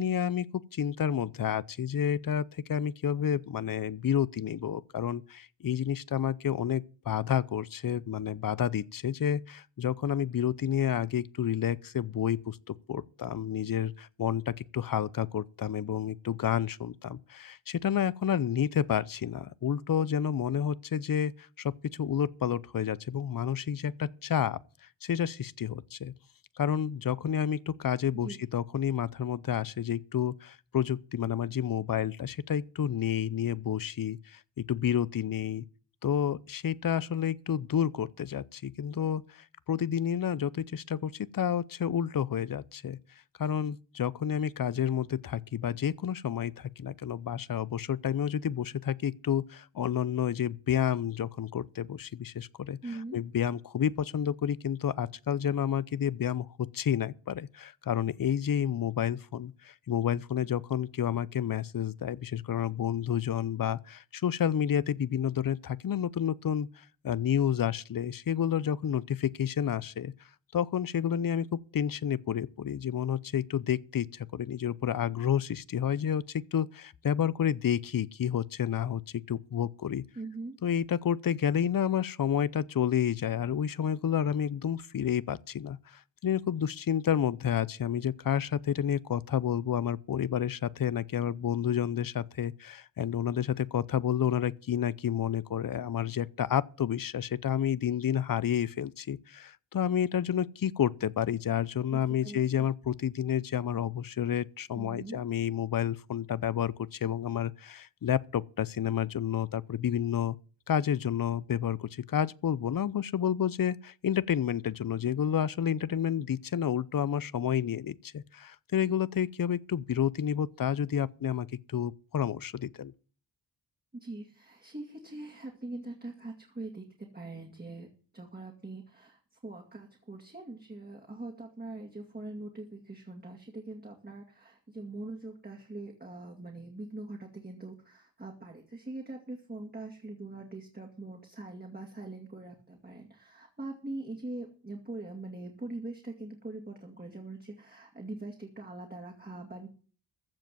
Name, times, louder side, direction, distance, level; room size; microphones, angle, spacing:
voice 1, 0.0-24.6 25.0-26.1 26.6-35.6 36.0-43.0 43.4-52.8 53.1-70.1 70.5-80.0 80.6-110.4 110.7-122.9, left 9 dB, 50° left, 0.6 m, -30 dB
voice 2, 52.8-53.2 80.2-80.6 101.9-102.7 104.7-105.2 123.9-149.7, right 2 dB, 20° right, 2.3 m, -42 dB
15.0 x 5.0 x 9.2 m
wide cardioid pair, 100°, 44 cm